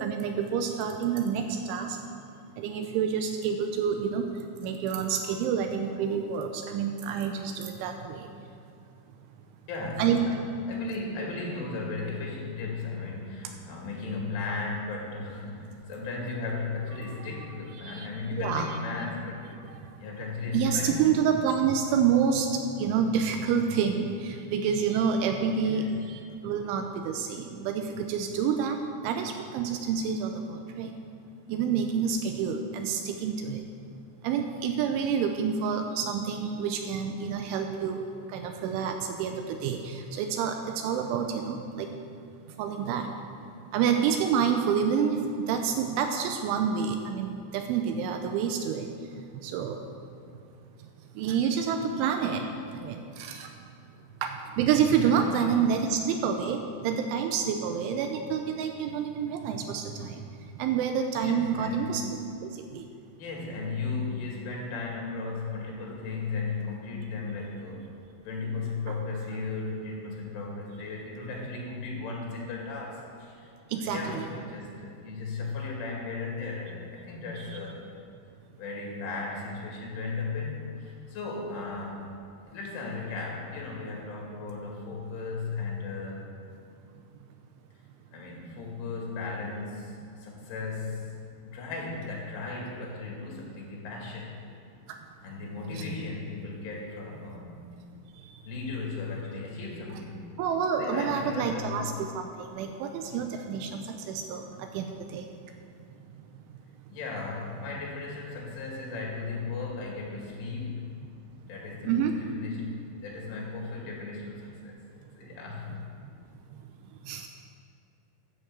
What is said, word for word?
I mean, like before starting the next task, I think if you're just able to, you know, make your own schedule, I think it really works. I mean, I just do it that way. Yeah, And if I believe I believe those are very efficient tips. I mean, uh, making a plan, but sometimes you have to actually stick to the plan. I mean, you can make yeah, plans, but you have to actually yeah, implement sticking to the plan is the most, you know, difficult thing because, you know, every it. Yes. day will not be the same. But if you could just do that, that is what consistency is all about, right? Even making a schedule and sticking to it. I mean, if you're really looking for something which can, you know, help you kind of relax at the end of the day, so it's all it's all about, you know, like following that. I mean, at least be mindful, even if that's that's just one way. I mean, definitely there are other ways to it. So you just have to plan it. I mean, because if you do not plan and let it slip away, let the time slip away, then it will be like you don't even realize what's the time and where the time got invisible, basically. Yes, and you you spend time across multiple things and you complete them like uh, twenty percent progress here, fifteen percent progress there. You don't actually complete one single task. So yeah, Exactly. you just you just shuffle your time here and there. And I think that's a very bad situation to end up in. So uh, let's uh, recap. You know, we have talked about the focus and uh, I mean, focus, balance, success, drive, that drive to actually do something, the passion and the motivation people get from uh, leaders who have actually achieved something. Well, So well, well, I would like to yeah, ask you something. Like, what is your definition of success, though, at the end of the day? yeah, my definition of success is I do the work, I get to sleep. That is the most Mm-hmm. definition. That is my perfect definition of success. So yeah.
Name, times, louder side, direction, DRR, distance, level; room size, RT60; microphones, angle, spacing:
voice 1, 0.0-2.0 2.6-4.3 4.6-8.2 10.0-10.2 17.1-17.3 17.8-18.7 19.7-19.8 20.5-22.5 22.8-28.8 29.0-30.9 31.5-33.6 34.2-38.0 38.3-41.9 42.6-43.1 43.7-45.2 45.5-48.9 49.4-49.8 51.2-52.5 52.8-53.5 54.2-54.3 54.6-56.6 56.8-60.2 60.6-62.0 62.4-62.8 73.7-74.3 77.4-77.5 95.7-95.8 100.4-104.4 104.7-104.9 105.1-105.2 111.9-112.1 117.1-117.3, right 7 dB, 85° right, 4 dB, 3.1 m, -28 dB
voice 2, 9.7-19.6 20.0-21.1 25.6-26.0 54.9-55.6 61.2-62.0 63.2-68.0 68.2-73.5 73.8-77.8 78.6-82.1 82.5-86.3 88.1-91.1 91.4-94.4 95.2-97.9 98.4-100.3 100.8-101.9 106.9-110.8 111.5-114.8 115.2-115.8, left 4 dB, 80° left, -2 dB, 4.7 m, -36 dB
13.0 x 7.1 x 7.5 m, 2.4 s
omnidirectional pair, 5.5 m